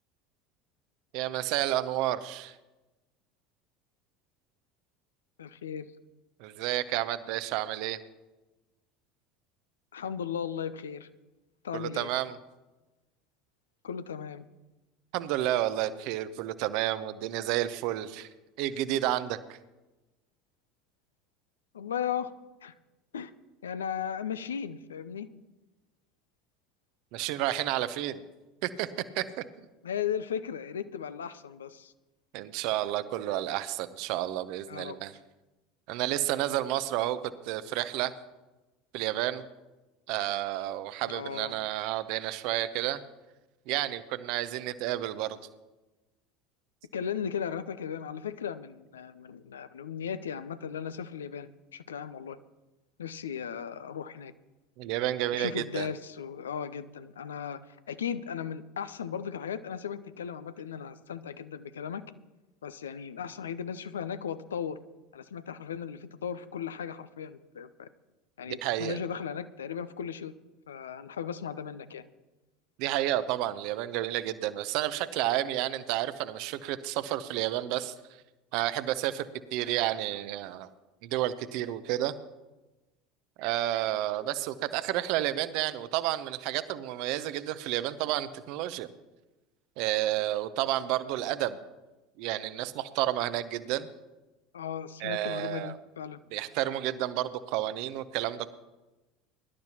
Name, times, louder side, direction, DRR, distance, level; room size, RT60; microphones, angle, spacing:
voice 1, 1.1-2.6 6.4-8.0 11.7-12.4 15.1-18.3 18.6-19.6 27.1-28.2 28.6-28.9 29.1-29.2 29.6-29.7 32.3-35.1 35.9-38.1 38.9-39.4 40.1-43.0 43.7-45.4 54.8-55.9 68.5-69.0 72.8-77.9 78.5-80.7 81.0-82.1 83.4-88.9 89.8-91.6 92.2-93.9 95.0-95.7 96.3-98.5, right 14 dB, 55° right, 13 dB, 0.8 m, -31 dB
voice 2, 5.4-5.9 9.9-11.1 11.6-12.1 13.8-14.5 21.7-22.3 22.6-22.7 23.1-23.3 23.6-25.3 29.8-31.9 34.7-35.0 41.1-41.5 46.9-52.4 53.0-54.3 55.3-62.0 62.6-64.8 65.1-67.9 68.4-70.3 70.7-72.1 94.5-96.2, left 8 dB, 75° left, 13 dB, 0.6 m, -36 dB
22.5 x 12.0 x 2.9 m, 1.1 s
figure-of-eight pair, 70°, 0 cm